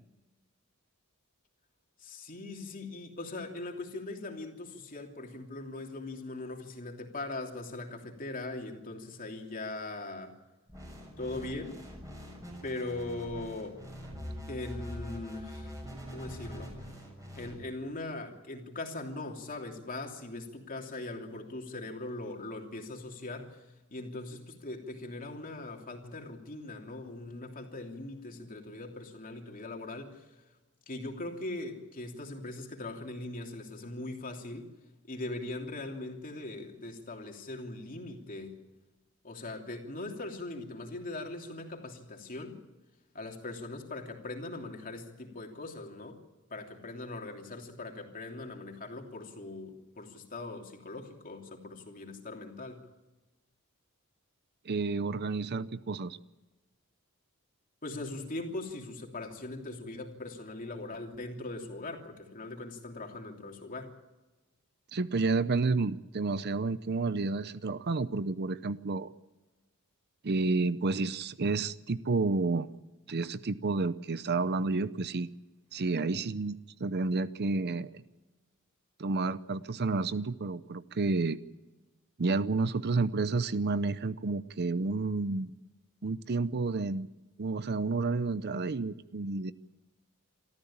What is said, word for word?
Sí, sí, sí, y o sea, en la cuestión de aislamiento social, por ejemplo, no es lo mismo en una oficina te paras, vas a la cafetera y entonces ahí ya todo bien, pero en, ¿cómo decirlo? En, en una, en tu casa no, ¿sabes? Vas y ves tu casa y a lo mejor tu cerebro lo, lo empieza a asociar y entonces pues te, te genera una falta de rutina, ¿no? Una falta de límites entre tu vida personal y tu vida laboral que yo creo que, que estas empresas que trabajan en línea se les hace muy fácil y deberían realmente de, de establecer un límite. O sea, de- no de establecer un límite, más bien de darles una capacitación a las personas para que aprendan a manejar este tipo de cosas, ¿no? Para que aprendan a organizarse, para que aprendan a manejarlo por su, por su estado psicológico, o sea, por su bienestar mental. Eh, organizar qué cosas. Pues a sus tiempos y su separación entre su vida personal y laboral dentro de su hogar, porque al final de cuentas están trabajando dentro de su hogar. Sí, pues ya depende demasiado en qué modalidad esté trabajando, porque por ejemplo, eh, pues si es, es tipo, de este tipo del que estaba hablando yo, pues sí, sí, ahí sí se tendría que tomar cartas en el asunto, pero creo que ya algunas otras empresas sí manejan como que un, un tiempo de, o sea, un horario de entrada y, y de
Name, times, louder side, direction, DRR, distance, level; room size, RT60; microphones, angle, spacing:
voice 1, 2.0-10.3 11.2-11.8 12.6-13.8 14.5-16.9 17.3-30.4 30.9-34.7 35.1-38.6 39.2-42.6 43.1-46.2 46.5-52.8 57.8-63.9, left 2 dB, 40° left, 2 dB, 3.1 m, -40 dB
sound 1, 10.7-17.6, equal, 15° right, 6.5 m, -44 dB
voice 2, 54.6-56.2 64.9-69.1 70.2-72.7 73.1-75.3 75.7-78.0 79.0-81.4 82.2-85.5 86.0-87.1 87.4-89.5, right 3 dB, 50° right, 15 dB, 0.6 m, -30 dB
25.5 x 14.0 x 8.8 m, 1.1 s
head